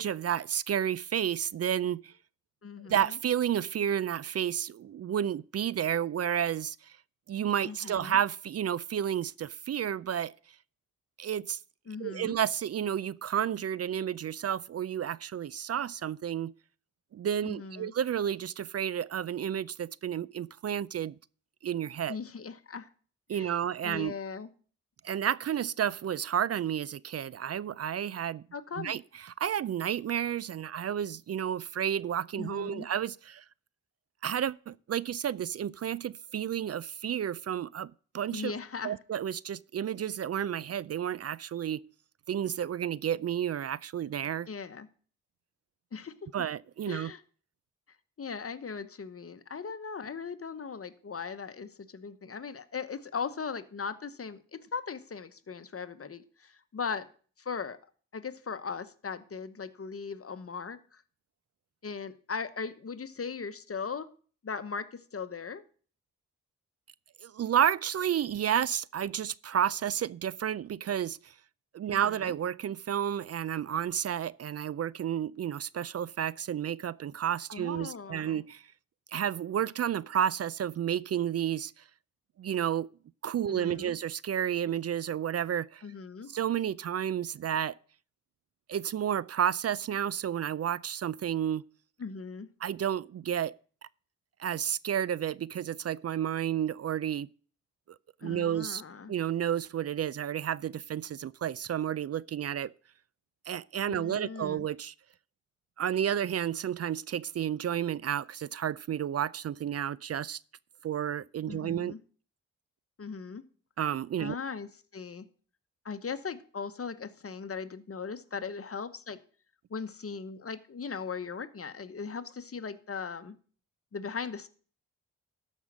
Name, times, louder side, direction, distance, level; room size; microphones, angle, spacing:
voice 1, 0.0-2.1 2.9-7.0 7.3-10.3 11.2-11.6 12.0-16.5 17.1-21.2 21.6-22.2 23.3-24.1 25.0-28.4 28.8-33.4 34.2-38.5 38.8-41.8 42.3-44.5 46.3-47.1 67.2-71.3 71.7-78.6 79.1-81.8 82.4-82.9 83.2-85.8 86.3-87.8 88.7-91.7 92.6-93.6 94.4-97.3 98.2-98.8 99.1-102.7 103.5-104.9 105.8-110.4 110.8-111.9 113.8-114.4, right 9 dB, 50° right, 0.4 m, -31 dB
voice 2, 2.6-3.2 7.6-8.2 11.9-12.4 17.4-17.9 22.1-22.9 23.3-23.6 23.8-24.5 28.5-29.0 32.3-32.9 38.3-39.0 44.5-44.9 45.9-46.3 46.9-47.2 48.2-57.1 57.4-57.8 58.1-61.0 61.8-64.1 64.4-65.6 71.9-72.3 77.5-78.4 83.5-83.9 85.8-86.3 92.0-92.5 98.2-99.1 103.9-104.7 111.5-112.0 113.0-113.5 114.2-115.3 115.8-119.2 119.7-123.4 123.9-124.5, left 5 dB, 45° left, 1.1 m, -39 dB
13.0 x 5.4 x 6.1 m
supercardioid pair, 45°, 32 cm